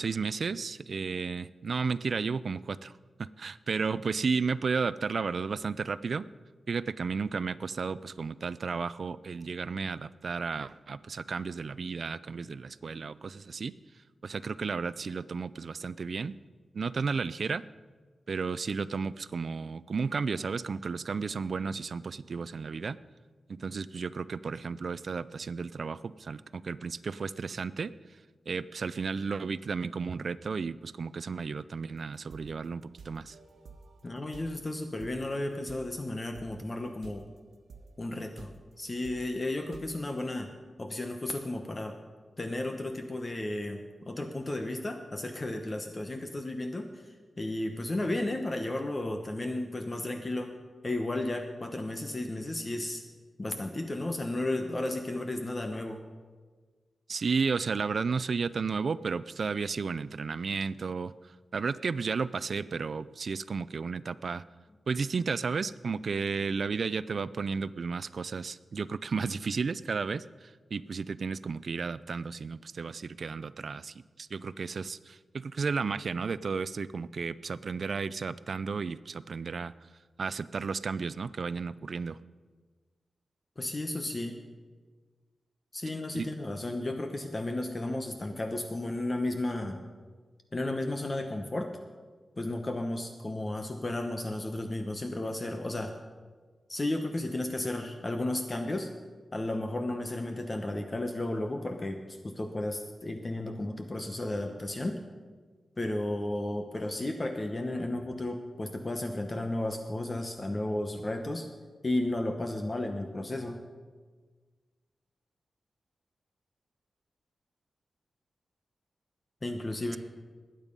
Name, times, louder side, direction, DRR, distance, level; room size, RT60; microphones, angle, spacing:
voice 1, 0.0-2.9 3.2-6.3 6.7-13.7 14.2-16.3 16.7-17.6 18.3-23.0 23.5-27.9 28.5-33.4 57.1-64.4 64.9-79.7 80.2-82.2 86.1-86.3, right 5 dB, 55° right, 17 dB, 0.4 m, -33 dB
sound 1, 31.9-37.4 37.7-40.1, right 4 dB, 80° right, 1.2 m, -53 dB
voice 2, 34.0-37.2 38.0-38.5 38.8-40.5 40.8-42.0 42.4-47.0 47.4-50.5 50.8-53.0 53.4-56.0 83.6-84.4 85.7-89.8 90.5-91.7 92.4-96.0 96.7-98.9 99.3-105.0 105.8-111.5 111.8-113.6 119.4-120.0, left 1 dB, 25° left, 6 dB, 0.9 m, -33 dB
20.5 x 8.9 x 5.3 m, 1.4 s
wide cardioid pair, 155°, 0 cm